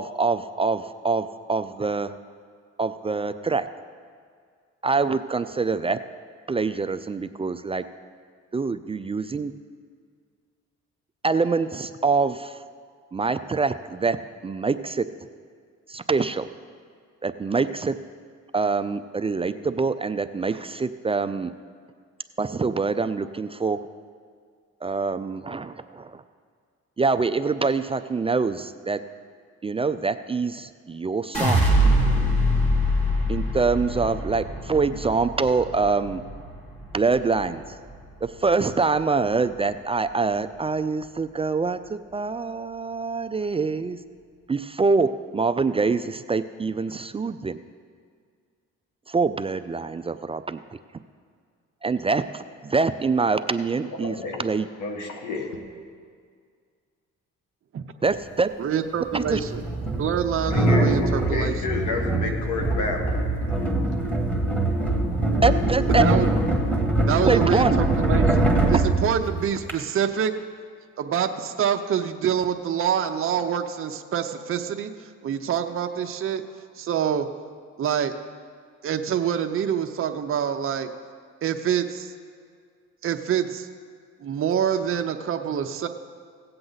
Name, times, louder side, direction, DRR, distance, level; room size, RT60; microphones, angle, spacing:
voice 1, 0.0-2.1 2.8-3.6 4.8-6.0 6.5-7.8 8.5-9.5 11.2-12.5 13.1-14.2 14.4-15.1 15.9-16.5 17.2-17.9 18.5-21.5 22.4-23.8 24.8-26.2 27.0-29.0 29.6-31.7 33.3-36.2 36.9-37.6 38.4-44.0 44.5-47.6 49.1-50.6 51.8-54.7 58.0-58.5 59.1-59.4 65.4-66.0 67.3-67.8, right 4 dB, 20° right, 11 dB, 0.3 m, -25 dB
sound 1, 31.3-37.5 37.9-38.5, equal, 25° left, 2.3 m, -24 dB
voice 2, 53.8-54.5 54.8-55.6 60.5-63.1 63.9-64.0, left 3 dB, 90° left, 3 dB, 1.5 m, -31 dB
voice 3, 58.6-59.6 60.0-61.5 66.0-66.3 67.0-70.3 71.0-74.9 75.2-76.4 76.8-77.3 77.8-78.1 78.8-80.9 81.4-82.1 83.0-83.7 84.2-85.9, right 8 dB, 45° right, 5 dB, 0.7 m, -26 dB
sound 2, 59.1-69.7, right 1 dB, 5° left, 1.7 m, -23 dB
17.0 x 7.7 x 4.0 m, 2.1 s
cardioid pair, 90°, 30 cm